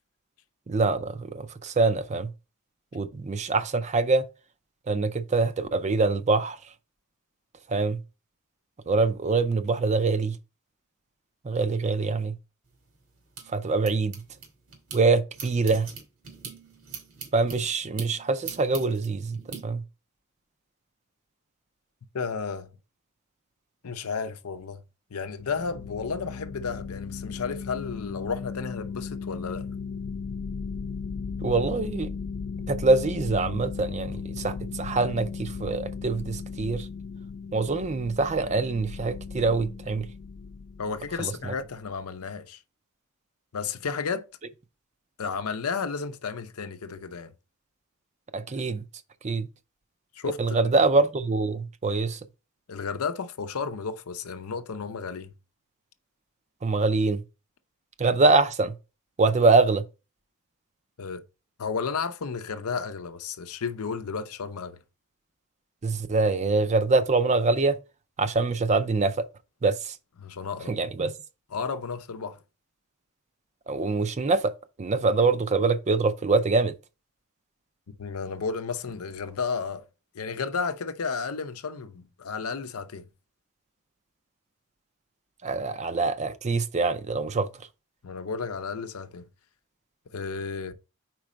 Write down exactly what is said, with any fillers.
لا لا فكسانة فاهم. ومش أحسن حاجة، لأنك أنت هتبقى بعيد عن البحر، فاهم. قريب قريب من البحر ده غالي، غالي غالي يعني. فهتبقى بعيد وهي كبيرة، فمش مش حاسسها جو لذيذ، انت فاهم. آه مش عارف والله، يعني دهب والله انا بحب دهب يعني، بس مش عارف هل لو رحنا تاني هنتبسط ولا لا. والله كانت لذيذة عامة يعني، سح- اتسحلنا كتير في اكتيفيتيز كتير، واظن ان تحت كان قال ان في حاجات كتير اوي تتعمل هو كده كده لسه في خلصنا. حاجات احنا ما عملناهاش، بس في حاجات عملناها لازم تتعمل تاني كده كده يعني. اكيد اكيد. شفت. الغردقة برضو كويسة. الغردقة تحفة وشرم تحفة، بس النقطة ان هم غاليين. هم غاليين. الغردقة احسن وهتبقى اغلى. آه، هو اللي انا عارفه ان الغردقة اغلى، بس شريف بيقول دلوقتي شرم اغلى. ازاي الغردقة طول عمرها غالية؟ عشان مش هتعدي النفق بس. عشان اقرب. يعني بس. اقرب ونفس البحر. ومش النفق، النفق ده برضه خلي بالك بيضرب في الوقت جامد. ما انا بقول مثلا الغردقة، يعني الغردقة كده كده اقل من شرم على الاقل ساعتين. على اتليست يعني، ده لو مش اكتر. ما انا بقول لك على الاقل ساعتين. إيه.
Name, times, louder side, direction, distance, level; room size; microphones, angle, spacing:
voice 1, 0.7-2.3 2.9-4.2 4.9-6.6 7.7-8.0 8.9-10.4 11.4-12.4 13.5-14.2 14.9-15.9 17.3-19.4 19.6-19.8 31.4-32.1 32.7-36.9 37.5-40.1 41.2-41.5 48.3-48.8 49.2-49.5 50.4-52.2 56.6-57.2 58.0-58.7 59.2-59.8 65.8-67.8 68.2-69.1 69.6-70.0 70.7-71.1 73.7-74.5 74.8-76.7 85.4-87.5, right 3 dB, 30° right, 0.4 m, -24 dB
sound 1, 12.7-15.0 15.3-19.6, right 5 dB, 80° right, 2.2 m, -42 dB
voice 2, 22.1-22.7 23.8-24.8 25.1-29.7 40.8-42.6 43.5-44.3 45.2-47.3 50.1-50.7 52.7-55.3 61.0-61.2 61.6-64.8 70.2-70.8 71.5-72.4 77.9-79.8 80.1-83.1 88.0-89.3 90.1-90.7, left 5 dB, 90° left, 0.6 m, -33 dB
sound 2, 25.4-41.6, left 5 dB, 55° left, 0.3 m, -36 dB
4.6 x 4.1 x 5.0 m
head